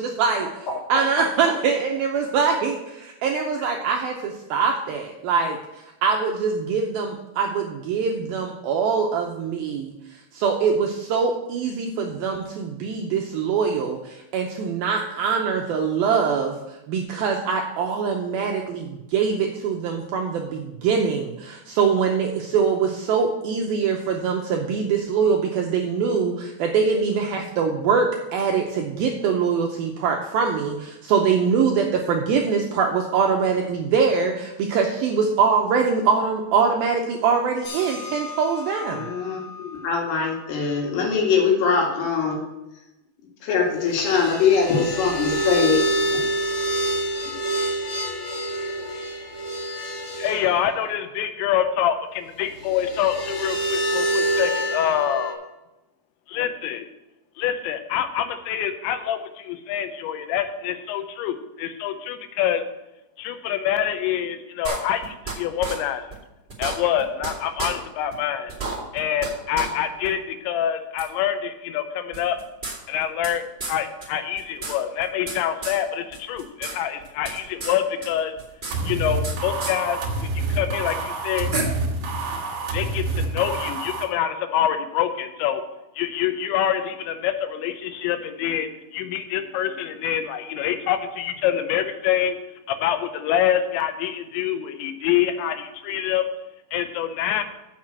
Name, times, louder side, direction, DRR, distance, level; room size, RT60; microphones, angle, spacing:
voice 1, 0.0-39.1, right 5 dB, 80° right, 2 dB, 2.1 m, -23 dB
sound 1, 37.6-39.8 40.2-40.3 43.9-50.6 52.6-55.3, right 1 dB, 50° left, 1.6 m, -27 dB
voice 2, 38.9-42.4 43.4-45.8 46.1-46.2, left 5 dB, 70° left, 0 dB, 3.7 m, -22 dB
voice 3, 50.2-55.4 56.3-56.9 57.4-62.7 63.2-66.2 66.6-68.5 68.9-72.4 72.9-78.4 78.8-81.5 82.7-85.6 86.0-92.4 92.7-96.3 96.7-97.4, left 10 dB, 85° left, 9 dB, 3.1 m, -26 dB
sound 2, 64.6-65.3 65.6-65.7 66.1-66.2 66.5-67.3 67.6-67.7 68.1-68.2 68.5-69.3 69.5-69.7 70.0-70.1 71.0-71.1 72.1-73.3 73.6-73.7 74.0-74.1 74.4-75.4 75.6-75.8 76.1-76.7 77.0-77.7 78.0-79.3 79.6-79.7 80.9-81.0 81.5-81.6, right 3 dB, 20° right, 1.4 m, -31 dB
sound 3, 78.7-84.0, right 2 dB, 55° right, 2.3 m, -27 dB
7.4 x 6.9 x 7.5 m, 0.95 s
omnidirectional pair, 5.1 m